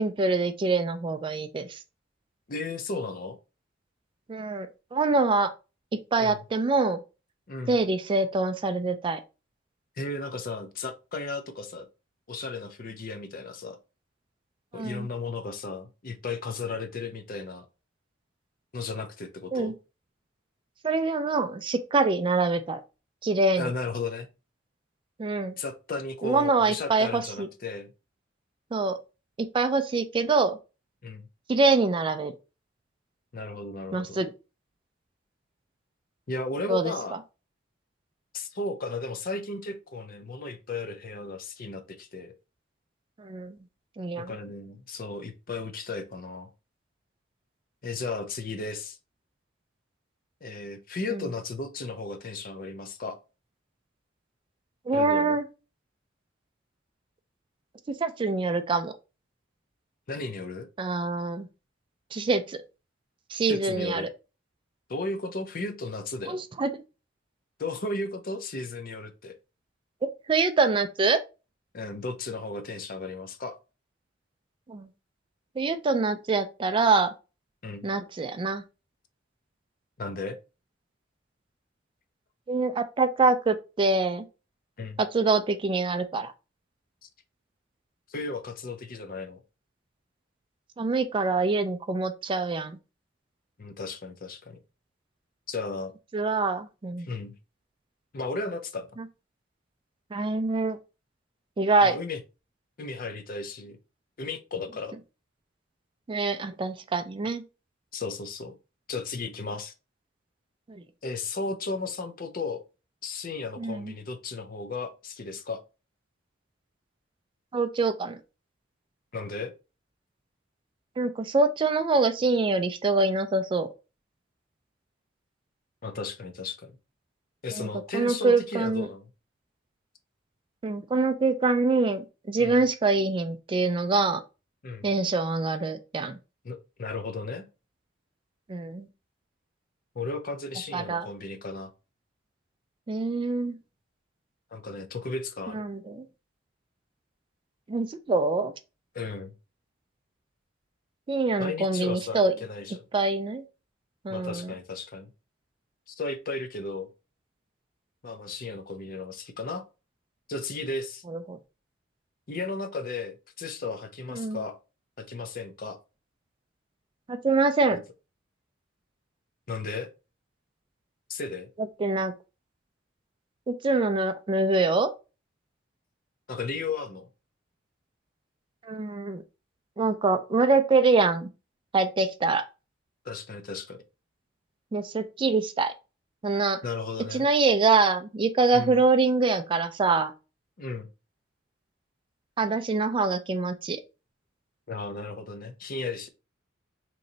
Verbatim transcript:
シンプルで綺麗な方がいいです。えー、そうなの？うん。物はいっぱいあっうん。ても、うん。整理整頓されてたい。えー、なんかさ、雑貨屋とかさ、おしゃれな古着屋みたいなさ、こういろんうん。なものがさ、いっぱい飾られてるみたいなのじゃなくてってこうん。と？それでも、しっかり並べたい。綺麗あ、に。なるほどね。うん。雑多にこう、ぐしゃっ物はいっぱいてあるんじゃなく欲しい。て、そう。いっぱい欲しいけど、うん。綺麗に並べる。なるほど、なるほど。まっすぐ。いや、俺もまあ、どうですか？そうかな。でも最近結構ね、物いっぱいある部屋が好きになってきて、うん。いいやん。だからね、そう、いっぱい置きたいかな。え、じゃあ次です。えー冬とうん。夏どっちの方がテンション上がりますか？これどう？ねえ、季節によるかも。何による？あー、季節。季シーズ節による。ンによる。どういうこと？冬と夏だよ。どういうこと？シーズンによるって。冬と夏。うん、どっちの方がテンション上がりますか？うん。冬と夏やったら、うん。夏やな。なんで？うん、暖かくって、うん。活動的になるから。冬は活動的じゃないの？寒いから家にこもっちゃうやん。うん、確かに確かに。じゃあ、夏は、うん。うん。まあ俺は夏かな。来年、意まあ外。海、海入りたいし、海っ子だから。ね、あ、確かにね。そうそうそう。じゃあ次行きます。はい。えー早朝の散歩と深夜のコンビうん。ニどっちの方が好きですか？早朝かな。なんで？なんか早朝の方が深夜より人がいなさそまあ確かに確かに。え、う。なんかそのテンこの空ション的にはどうな間、の？うん、この空間に自分うん。しかいいひんっていうのがうん。テンション上がるやん。な、なるほどね。うん。俺は完全にだ深から、夜のコンビニかな。えー、なんかね、特別感ある。なんで？え、そう？うん。深夜の毎コンビニ人日はさ、行けないじゃん。いっぱいいない？うまあ確かにん。確かに。人はいっぱいいるけど、まあまあ深夜のコンビニの方が好きかな。じゃあ次です。なるほど。家の中で靴下は履きまうん。すか？履きませんか？書きません。これと、なんで？癖で？だってな、いつもの脱ぐよ。なんか理由はあんの？うん。なんか、蒸れてるやん。帰ってきたら。確かに確かに。で、すっきりしたい。そんな、なるほどね。うちの家が床がフローうん。リングやからさ、うん。裸足の方が気持ちいい。ああ、なるほどね。ひんやりし、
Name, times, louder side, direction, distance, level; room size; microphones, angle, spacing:
voice 1, 0.0-1.8 4.3-4.7 4.9-5.5 5.9-7.0 7.7-9.2 14.7-15.1 19.5-19.7 20.8-22.8 23.2-23.7 25.2-25.6 26.2-27.5 28.7-29.0 29.5-30.6 31.5-32.3 33.9-34.3 36.7-36.9 43.2-43.6 44.0-44.3 51.1-51.3 54.9-55.4 58.0-58.9 60.8-61.5 62.1-62.6 63.3-64.1 66.3-66.7 70.3-71.2 74.7-74.9 75.6-77.1 77.8-78.6 82.5-84.2 85.0-86.3 90.8-92.8 96.1-97.1 100.1-100.8 101.6-102.0 106.1-107.4 110.7-110.8 113.6-113.9 117.5-118.2 121.0-123.7 127.6-127.7 127.9-128.9 130.6-134.2 134.8-136.2 138.5-138.9 140.7-141.1 142.9-143.6 145.5-146.0 147.7-148.5 151.1-152.3 152.9-153.4 154.0-154.5 161.1-161.4 164.1-164.4 167.1-167.8 171.8-172.1 173.5-174.9 178.6-179.2 179.8-181.3 181.7-182.5 184.7-185.7 186.2-186.6 187.1-190.1 192.4-193.8, right 3 dB, 25° right, 0.3 m, -25 dB
voice 2, 2.5-3.4 6.2-6.4 7.5-7.8 10.0-11.9 12.3-13.8 14.7-17.7 18.7-19.7 23.6-24.3 25.6-27.9 31.0-31.3 33.3-34.2 36.3-37.2 38.3-42.3 44.2-46.5 47.8-49.0 50.4-53.2 54.9-55.4 60.1-60.7 63.5-64.1 64.9-66.4 67.6-69.4 71.7-73.6 77.6-77.9 80.0-80.4 84.8-85.0 87.0-87.1 88.1-89.4 93.6-94.6 95.5-95.9 97.0-97.4 98.1-98.9 101.8-102.2 102.8-103.8 104.2-105.0 107.9-108.6 108.9-109.7 111.0-112.6 113.0-115.6 119.1-119.5 125.8-126.7 127.4-129.1 132.4-132.6 134.6-134.9 136.4-137.5 140.0-141.7 144.5-145.6 148.9-149.3 151.4-152.8 154.1-155.1 155.9-156.9 158.0-159.6 160.3-161.0 162.3-164.6 165.0-165.8 167.7-167.8 169.5-169.9 171.1-171.5 176.3-177.1 183.0-183.8 186.6-187.2 188.5-188.8 190.6-190.9 194.7-196.1, left 3 dB, 50° left, 0.6 m, -35 dB
3.0 x 2.7 x 3.9 m
head